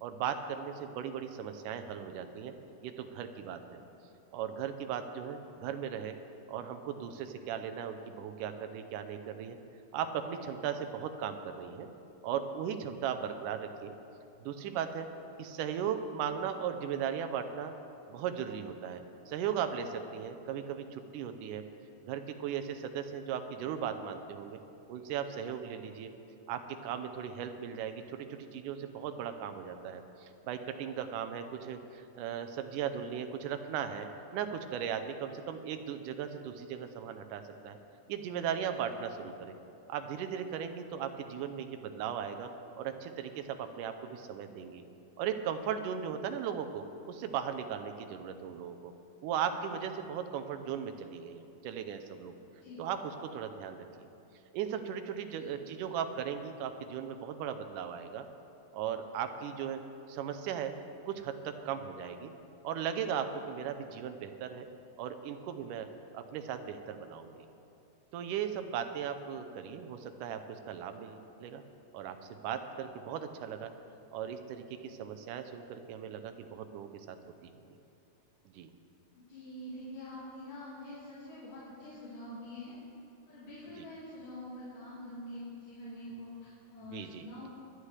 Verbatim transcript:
और बात करने से बड़ी-बड़ी समस्याएँ हल हो जाती हैं। ये तो घर की बात है और घर की बात जो है घर में रहे और हमको दूसरे से क्या लेना है, उनकी बहू क्या कर रही है, क्या नहीं कर रही है। आप अपनी क्षमता से बहुत काम कर रही हैं और वही क्षमता आप बरकरार रखिए। दूसरी बात है कि सहयोग माँगना और ज़िम्मेदारियाँ बाँटना बहुत ज़रूरी होता है। सहयोग आप ले सकती हैं, कभी-कभी छुट्टी होती है, घर के कोई ऐसे सदस्य हैं जो आपकी ज़रूर बात मानते होंगे, उनसे आप सहयोग ले लीजिए। आपके काम में थोड़ी हेल्प मिल जाएगी, छोटी-छोटी चीज़ों से बहुत बड़ा काम हो जाता है। भाई कटिंग का काम है, कुछ अ, सब्जियाँ धुलनी है, कुछ रखना है, ना कुछ करे आदमी, कम से कम एक दू जगह से दूसरी जगह सामान हटा सकता है। ये ज़िम्मेदारियाँ बाँटना शुरू करें। आप धीरे-धीरे करेंगे तो आपके जीवन में ये बदलाव आएगा और अच्छे तरीके से आप अपने आप को भी समय देंगे। और एक कम्फर्ट ज़ोन जो होता है ना लोगों को, उससे बाहर निकालने की ज़रूरत है उन लोगों को। वो आपकी वजह से बहुत कम्फर्ट ज़ोन में चली गई चले गए सब लोग, तो आप उसको थोड़ा ध्यान रखिए। इन सब छोटी-छोटी ज चीज़ों को आप करेंगी तो आपके जीवन में बहुत बड़ा बदलाव आएगा और आपकी जो है समस्या है कुछ हद तक कम हो जाएगी और लगेगा आपको कि मेरा भी जीवन बेहतर है और इनको भी मैं अपने साथ बेहतर बनाऊँगी। तो ये सब बातें आप करिए, हो सकता है आपको इसका लाभ मिलेगा। और आपसे बात करके बहुत अच्छा लगा और इस तरीके की समस्याएँ सुन कर के हमें लगा कि बहुत लोगों के साथ होती होंगी। जी, जी, देखिए आपने ना मुझे सच में बहुत अच्छे सुझाव दिए हैं और बिल्कुल जी, मैं इन सुझावों पर काम करूँगी, अपने जीवन में इनको अ, जी, जी, जी। सुनाऊँगी।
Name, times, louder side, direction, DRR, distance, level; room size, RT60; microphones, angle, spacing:
voice 1, 0.0-2.5 2.8-3.8 4.3-6.2 6.5-9.6 9.9-11.9 12.2-13.9 14.4-15.1 15.4-17.7 18.1-21.6 22.0-24.6 24.9-26.1 26.5-34.1 34.3-37.8 38.1-39.5 39.9-42.5 42.8-44.8 45.2-48.9 49.2-52.3 52.8-53.8 54.5-58.2 58.7-59.8 60.1-60.8 61.1-62.3 62.6-64.7 65.0-65.9 66.1-67.5 68.1-71.6 71.9-72.2 72.4-73.7 74.1-77.2 77.4-77.5 78.5-78.7 83.8-83.9 86.9-87.5, right 8 dB, 85° right, 8 dB, 2.3 m, -37 dB
voice 2, 79.3-82.8 83.3-87.5, left 1 dB, 90° left, -9 dB, 3.8 m, -45 dB
24.5 x 9.8 x 3.3 m, 2.7 s
omnidirectional pair, 3.6 m